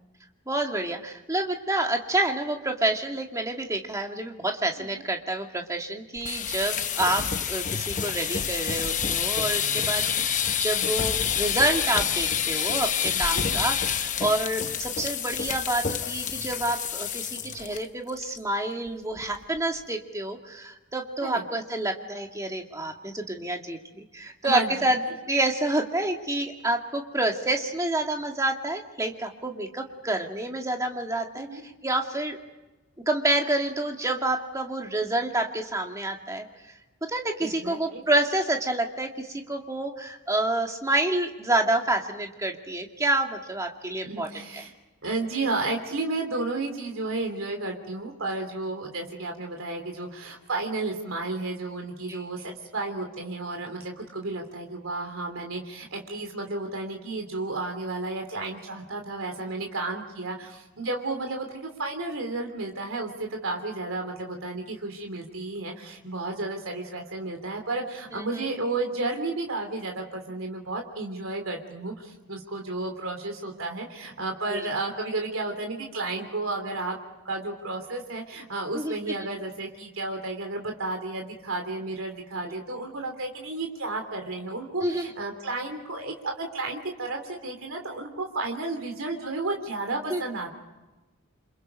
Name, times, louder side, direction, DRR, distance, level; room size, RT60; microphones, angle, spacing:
voice 1, 0.5-25.0 25.3-31.5 31.8-32.4 33.1-36.4 37.1-44.3 52.1-52.2 68.1-68.5 74.5-74.6 78.7-78.9 84.8-85.1 90.1-90.2, right 2 dB, 15° right, 2 dB, 2.1 m, -28 dB
sound 1, 6.2-17.8 18.1-18.4 18.7-18.8 19.2-19.6, left 8 dB, 35° left, 0.8 m, -28 dB
voice 2, 13.3-13.7 21.2-21.4 24.4-24.9 31.3-31.6 37.4-38.0 44.0-44.7 45.0-77.0 77.2-90.5, right 2 dB, 65° right, 3 dB, 3.3 m, -32 dB
28.5 x 26.0 x 5.4 m, 1.1 s
head